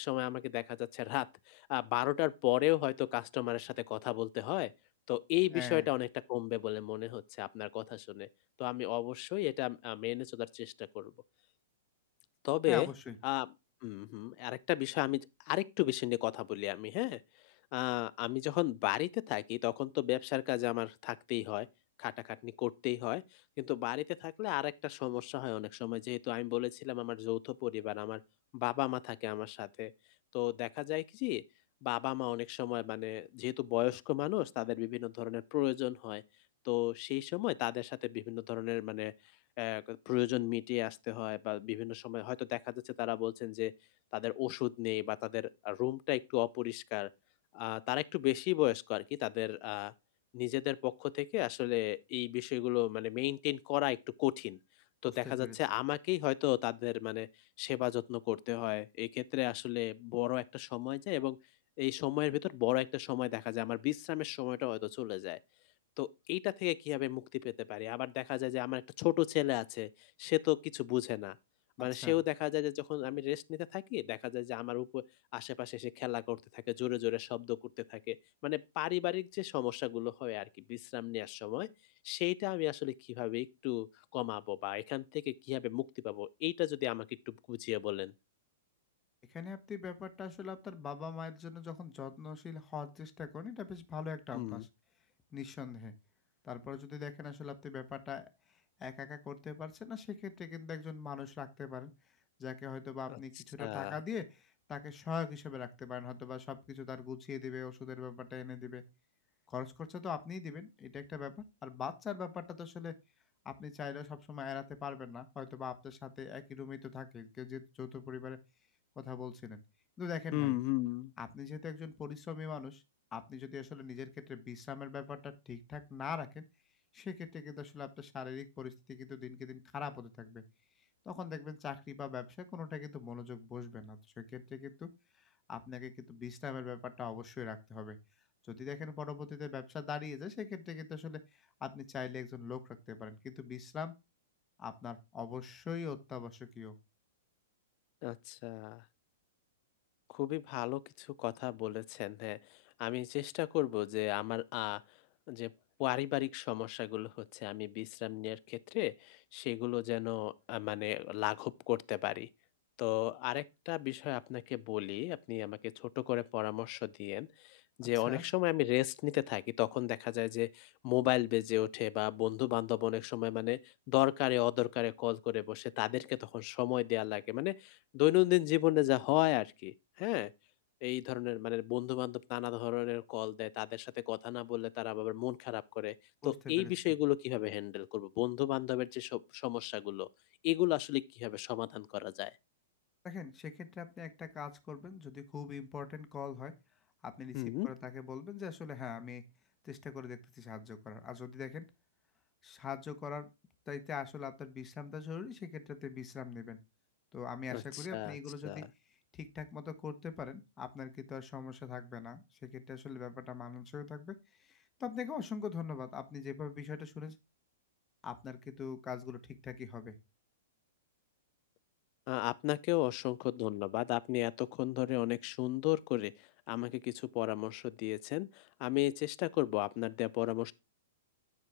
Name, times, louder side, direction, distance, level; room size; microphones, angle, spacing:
voice 1, 0.0-4.7 5.1-8.3 8.6-11.1 12.4-12.9 13.2-13.5 13.8-17.2 17.7-21.7 22.0-23.2 23.6-28.2 28.5-29.9 30.3-31.4 31.8-36.2 36.6-39.1 39.6-43.7 44.1-47.1 47.5-49.9 50.3-54.6 55.0-57.3 57.6-61.4 61.8-65.4 66.0-69.9 70.2-71.4 71.8-75.0 75.3-77.6 77.9-78.2 78.4-81.7 82.0-83.9 84.1-88.1 94.3-94.6 103.1-103.2 103.6-103.9 120.3-121.1 148.0-148.8 150.1-152.4 152.8-154.8 155.3-155.5 155.8-162.3 162.8-173.6 173.9-180.3 180.8-185.9 186.2-190.1 190.4-192.3 197.3-197.7 207.5-208.2 208.4-208.7 222.1-226.1 226.5-230.5, left 20 dB, 45° left, 0.4 m, -34 dB
voice 2, 5.5-5.9 12.7-13.2 55.2-55.6 71.8-72.1 89.3-94.7 95.3-95.9 96.4-98.3 98.8-101.9 102.4-108.8 109.5-112.9 113.4-118.4 119.0-119.6 120.0-120.5 121.2-122.8 123.1-126.4 126.9-130.4 131.0-134.9 135.5-138.0 138.4-143.9 144.6-146.8 167.8-168.2 186.2-186.9 193.0-196.5 197.0-199.2 199.6-201.7 202.4-203.3 203.7-206.6 207.1-208.6 209.1-217.2 218.0-220.0, left 7 dB, 20° left, 1.0 m, -43 dB
9.6 x 4.4 x 3.5 m
hypercardioid pair, 120°, 0 cm